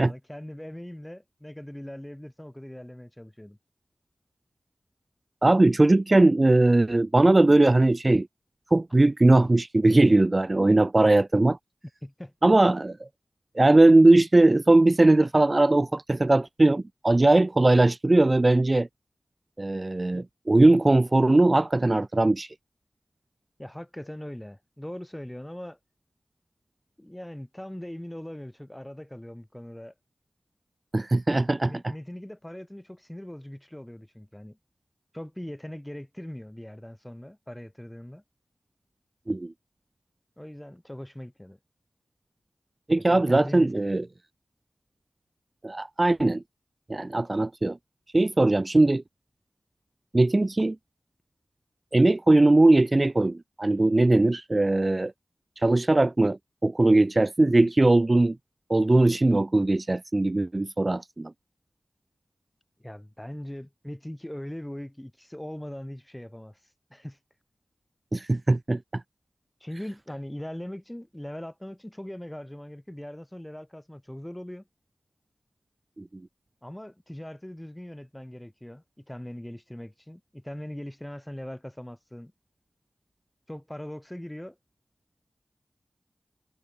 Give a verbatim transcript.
Ama kendim emeğimle ne kadar ilerleyebilirsem o kadar ilerlemeye çalışıyordum. Abi çocukken e, bana da böyle hani şey çok büyük günahmış gibi geliyordu hani oyuna para yatırmak. Ama e, yani ben bu işte son bir senedir falan arada ufak tefek atıyorum. Acayip kolaylaştırıyor ve bence e, oyun konforunu hakikaten artıran bir şey. Ya hakikaten öyle. Doğru söylüyorsun ama yani tam da emin olamıyorum. Çok arada kalıyorum bu konuda. Me- Metin ikide para yatırınca çok sinir bozucu güçlü oluyordu çünkü. Yani çok bir yetenek gerektirmiyor bir yerden sonra para yatırdığında. O yüzden çok hoşuma gitmedi. Peki Senin abi tercihin zaten neyse. e, aynen yani atan atıyor. Şeyi soracağım şimdi Metin ki emek oyunu mu yetenek oyunu? Hani bu ne denir? E, çalışarak mı okulu geçersin? Zeki olduğun olduğun için mi okulu geçersin gibi bir soru aslında. Ya bence Metin iki öyle bir oyun ki ikisi olmadan da hiçbir şey yapamaz. Çünkü hani ilerlemek için, level atlamak için çok emek harcaman gerekiyor. Bir yerden sonra level kasmak çok zor oluyor. Ama ticareti de düzgün yönetmen gerekiyor. İtemlerini geliştirmek için. İtemlerini geliştiremezsen level kasamazsın. Çok paradoksa giriyor.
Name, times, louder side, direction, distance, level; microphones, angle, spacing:
voice 1, 0.0-3.6 12.0-12.3 23.6-25.8 27.0-29.9 31.6-34.6 35.1-38.2 40.4-41.6 43.1-43.9 62.8-66.6 66.9-67.2 69.6-74.7 76.6-82.3 83.5-84.6, left 1 dB, 10° left, 4.0 m, -40 dB
voice 2, 5.4-8.3 8.7-11.6 12.4-13.0 13.6-18.9 19.6-22.5 30.9-31.7 39.3-39.5 42.9-44.0 45.6-46.4 46.9-47.8 48.1-49.0 50.1-50.8 51.9-55.1 55.6-58.4 58.7-61.3 68.1-68.8, right 2 dB, 35° right, 0.3 m, -20 dB
cardioid pair, 50°, 0 cm